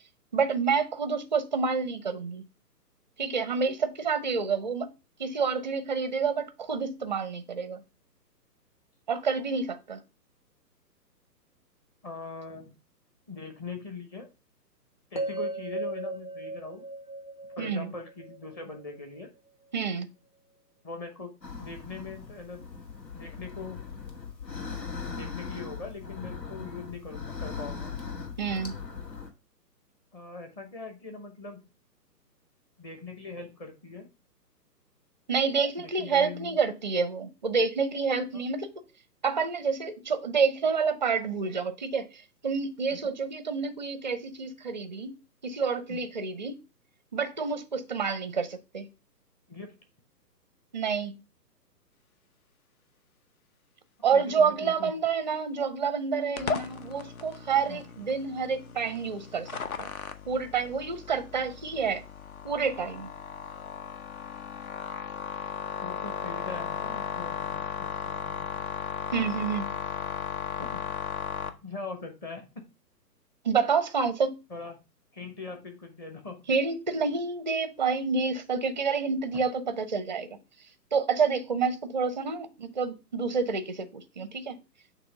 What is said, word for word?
But मैं खुद उसको इस्तेमाल नहीं करूंगी। ठीक है, हमें सबके साथ ये होगा, वो म- किसी और के लिए खरीदेगा बट खुद इस्तेमाल नहीं करेगा, और कर भी नहीं सकता। आ, देखने के लिए ऐसी कोई चीज़ है जो है ना मैं खरीद रहा हूँ, फॉर हम्म। एग्जाम्पल किसी दूसरे बंदे के लिए, हम्म। वो मेरे को देखने में तो है ना, देखने को देखने के लिए होगा लेकिन मैं इसको यूज़ नहीं करूँगा, कर पाऊंगा। हम्म। आ, ऐसा क्या है कि ना मतलब देखने के लिए हेल्प करती है नहीं, देखने के लिए हेल्प नहीं लेकिन करती है वो वो देखने के लिए हेल्प हाँ, नहीं, मतलब अपन ने जैसे छो- देखने वाला पार्ट भूल जाओ, ठीक है। तुम ये हम्म, सोचो कि तुमने कोई एक ऐसी चीज खरीदी, किसी और के हम्म, लिए खरीदी, बट तुम उसको इस्तेमाल नहीं कर सकते। गिफ्ट। नहीं। और ऐसी जो कौन सी अगला चीज़ थी? बंदा है ना, जो अगला बंदा रहेगा ना, वो उसको हर हाँ, एक दिन हर एक टाइम यूज कर सकता है। पूरे टाइम वो यूज करता ही है, पूरे टाइम। वो कुछ खरीदा है मतलब उसको हम यूज़ करते हैं? हम्म। हम्म। हम्म। क्या हो सकता है? बताओ इसका आंसर। थोड़ा हिंट या फिर कुछ दे दो। हिंट नहीं दे पाएंगे इसका, क्योंकि अगर हिंट दिया तो पता चल जाएगा। तो अच्छा देखो, मैं इसको थोड़ा सा ना मतलब दूसरे तरीके से पूछती हूँ, ठीक है।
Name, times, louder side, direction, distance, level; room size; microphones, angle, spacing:
voice 1, 0.3-2.4 3.2-4.9 5.2-7.8 9.1-10.0 17.6-17.9 19.7-20.1 28.4-28.7 35.3-38.7 39.2-42.1 42.4-45.2 45.4-46.6 47.1-48.9 50.7-51.1 54.0-59.5 59.8-59.9 60.3-62.0 62.4-63.1 69.1-69.7 73.4-74.4 76.5-80.3 80.9-84.6, right 5 dB, 30° right, 0.5 m, -28 dB
voice 2, 12.0-12.7 13.3-14.3 15.1-16.9 17.6-19.3 20.8-21.3 21.6-22.6 23.1-23.8 25.1-28.0 30.1-31.6 32.8-34.1 35.8-36.6 38.3-38.4 42.9-43.1 45.9-46.1 49.5-49.8 54.1-54.9 57.7-57.8 65.8-68.6 70.6-70.9 71.6-72.5 74.5-74.8 75.1-76.4, left 4 dB, 15° left, 0.9 m, -41 dB
sound 1, 15.2-19.3, right 2 dB, 30° left, 0.4 m, -36 dB
sound 2, 21.4-29.3, left 5 dB, 80° left, 1.9 m, -39 dB
sound 3, 56.4-71.5, left 6 dB, 60° left, 0.9 m, -36 dB
6.8 x 3.0 x 5.0 m
figure-of-eight pair, 140°, 49 cm